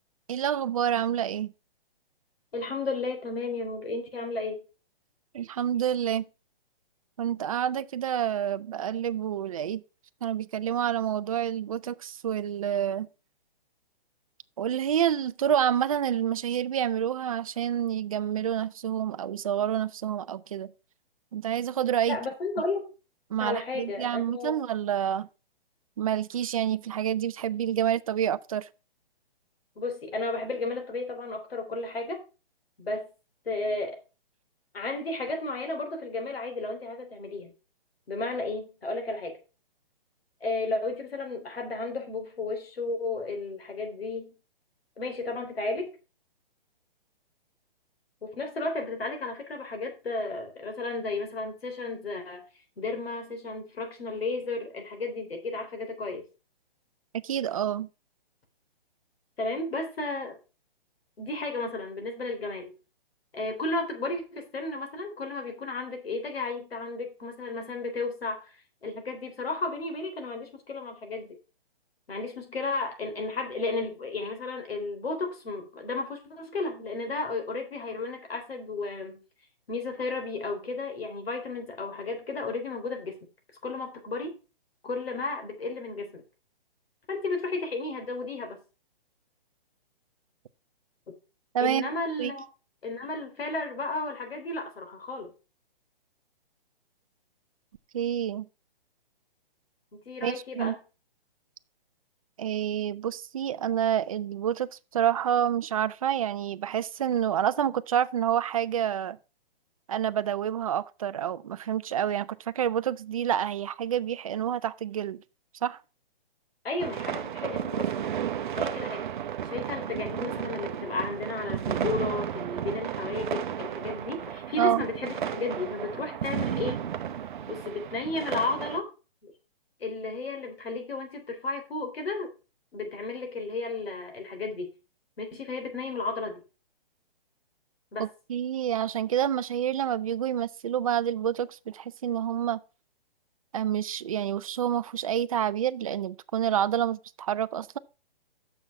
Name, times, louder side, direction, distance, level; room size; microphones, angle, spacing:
voice 1, 0.3-1.5 5.3-6.3 7.2-9.8 10.2-13.1 14.6-20.7 21.3-22.2 23.3-25.3 26.0-28.7 57.1-57.9 91.5-91.9 92.2-92.3 97.9-98.5 100.2-100.8 102.4-109.2 109.9-115.2 115.6-115.8 124.6-124.8 138.0-142.6 143.5-147.8, right 10 dB, 35° right, 0.4 m, -28 dB
voice 2, 2.5-4.6 22.1-22.9 23.4-24.5 29.8-32.2 32.8-33.1 33.5-34.0 34.7-37.5 38.1-39.4 40.4-44.3 45.0-46.0 48.2-52.4 52.8-56.2 59.4-60.4 61.2-62.7 63.3-68.6 68.8-71.3 72.1-79.1 79.7-83.3 83.6-84.4 84.8-86.2 87.1-88.6 91.6-92.5 92.8-95.3 99.9-100.8 116.6-118.1 118.5-119.0 119.4-126.9 127.5-128.9 129.2-129.3 129.8-132.3 132.7-134.7 135.2-136.4 137.9-138.1, left 3 dB, 80° left, 3.7 m, -33 dB
sound 1, 116.8-128.8, right 9 dB, 55° right, 0.8 m, -33 dB
6.8 x 6.1 x 5.8 m
hypercardioid pair, 155°, 30 cm